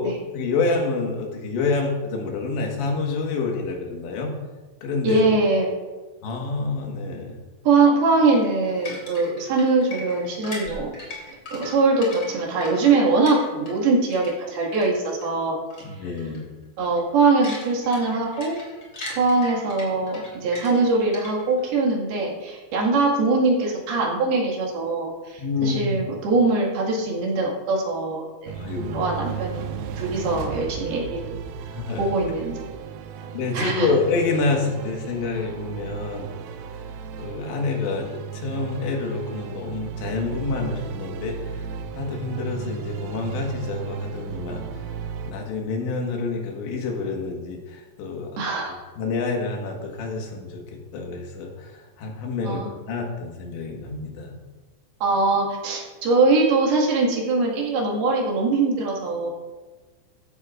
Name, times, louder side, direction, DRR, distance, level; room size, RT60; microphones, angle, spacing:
voice 1, 0.0-4.3 4.8-5.2 6.2-7.4 15.8-16.5 25.4-26.0 28.5-29.1 31.7-32.1 33.3-36.3 37.2-41.7 41.9-44.8 45.3-48.4 49.0-54.4, left 3 dB, 90° left, 1 dB, 3.9 m, -27 dB
voice 2, 5.0-5.7 7.7-10.9 11.5-15.6 16.0-16.1 16.8-18.6 19.2-28.6 28.9-29.7 30.0-31.4 32.0-32.6 33.5-33.9 48.4-48.8 52.4-52.7 55.0-59.3, right 3 dB, 65° right, -2 dB, 3.8 m, -22 dB
sound 1, 8.3-13.8 14.1-15.3 15.7-16.4 16.8-21.6, left 1 dB, 30° left, 3.6 m, -39 dB
sound 2, 28.5-45.3, right 7 dB, 85° right, 2.0 m, -35 dB
15.5 x 12.0 x 2.5 m, 1.3 s
omnidirectional pair, 5.0 m